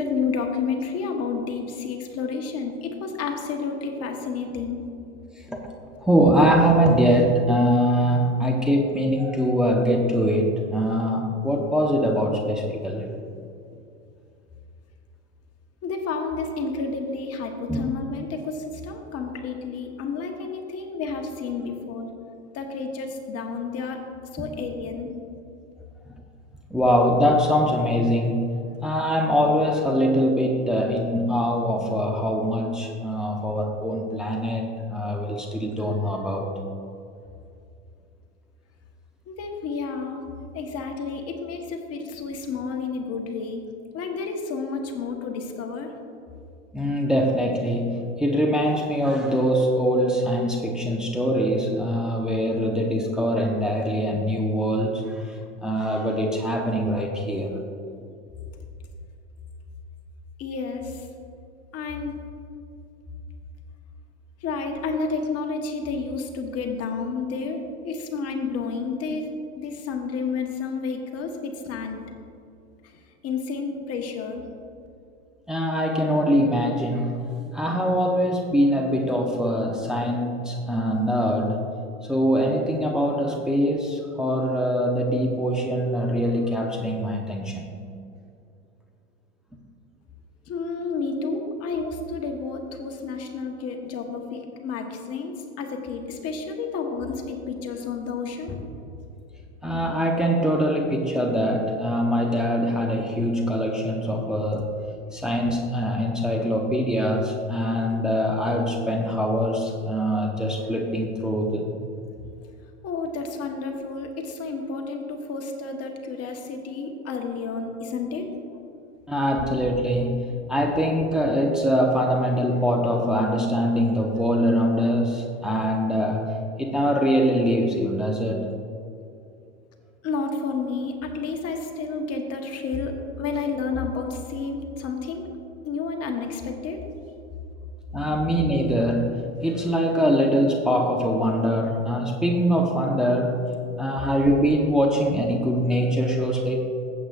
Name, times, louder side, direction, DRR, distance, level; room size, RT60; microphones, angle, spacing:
voice 1, 0.0-4.8 13.7-13.8 15.8-22.1 22.5-24.0 24.3-25.1 39.3-40.2 40.5-43.6 43.9-45.9 60.4-61.1 61.7-62.1 64.4-72.0 73.2-74.4 90.5-98.6 112.8-118.3 130.0-135.3 135.6-136.8, left 4 dB, 40° left, 3 dB, 1.4 m, -30 dB
voice 2, 6.0-13.1 17.7-17.9 24.4-24.6 26.7-36.5 46.7-57.5 75.5-81.6 82.1-87.7 99.6-104.7 105.1-111.8 119.1-126.2 126.6-128.4 137.9-143.4 143.8-146.6, equal, ahead, 0 dB, 0.9 m, -23 dB
15.0 x 8.1 x 2.6 m, 2.6 s
hypercardioid pair, 95°, 36 cm